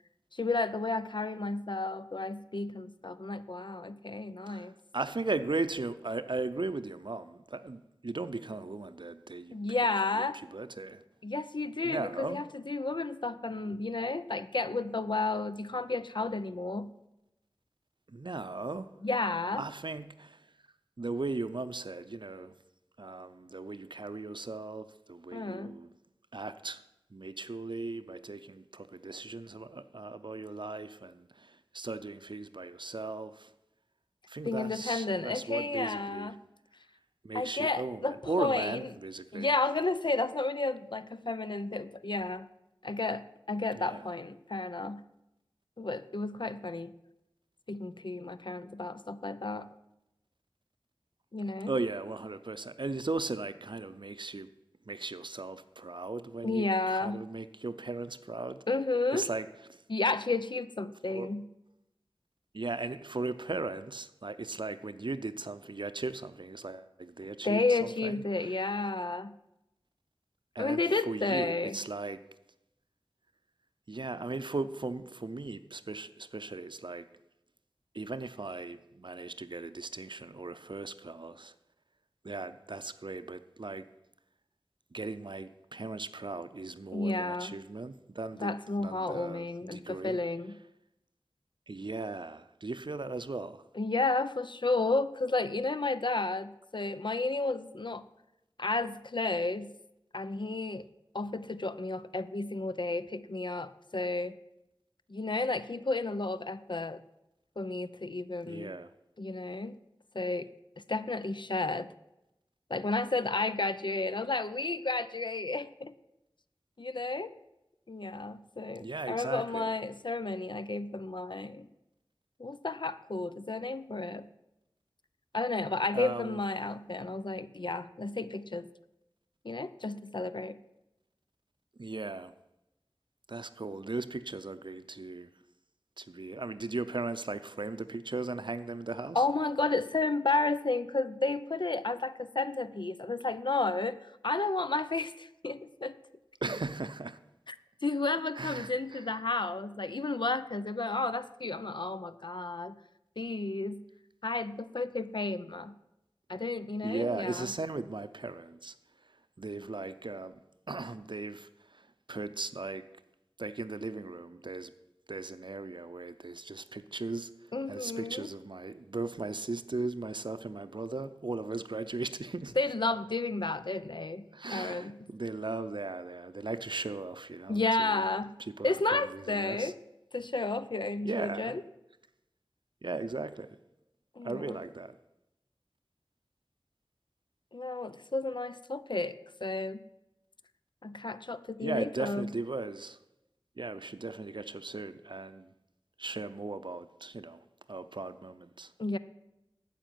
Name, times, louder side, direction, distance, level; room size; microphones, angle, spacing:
voice 1, 0.3-4.7 9.5-10.4 11.2-16.9 19.0-19.6 25.3-25.8 34.4-36.4 37.3-38.8 39.3-42.5 42.8-45.0 45.8-46.9 47.7-49.7 51.3-51.7 56.4-57.3 58.7-59.2 59.9-61.5 67.4-69.4 70.6-71.8 86.9-87.6 88.4-90.6 93.8-98.0 98.6-99.8 100.1-100.9 101.1-104.4 105.1-107.0 107.6-108.7 109.2-109.8 110.1-110.5 110.9-111.9 112.7-115.9 116.8-117.3 117.9-121.7 122.4-124.3 125.3-128.7 129.4-130.6 139.1-144.0 144.2-145.9 147.5-147.6 147.8-152.8 153.2-153.9 154.2-155.8 156.3-157.4 167.5-168.3 172.6-175.0 177.5-178.4 178.6-179.7 180.1-181.6 184.2-184.6 187.5-189.2 189.4-189.8 190.8-192.3 198.8-199.0, left 3 dB, 60° left, 0.6 m, -32 dB
voice 2, 4.5-9.9 10.1-11.0 11.8-12.4 18.1-18.9 19.6-20.5 21.0-22.5 23.0-25.9 26.3-26.8 27.1-33.5 34.3-36.3 37.2-39.5 43.7-44.1 51.7-54.5 54.9-58.6 59.1-59.8 61.1-61.3 62.5-68.6 70.5-72.2 73.9-77.1 77.9-81.5 82.2-83.9 84.9-88.5 88.8-90.2 91.7-93.6 108.4-108.9 118.8-119.7 125.9-126.4 131.8-132.3 133.3-135.3 136.0-139.3 146.4-147.2 148.3-149.0 156.8-158.7 159.0-160.3 160.7-162.8 163.4-164.7 165.1-167.3 167.7-172.6 174.3-178.0 178.5-179.7 181.0-181.6 182.8-183.6 184.2-185.0 191.6-193.0 193.6-195.5 196.0-198.7, right 3 dB, 65° right, 0.6 m, -38 dB
9.2 x 7.4 x 9.1 m
wide cardioid pair, 45°, 9 cm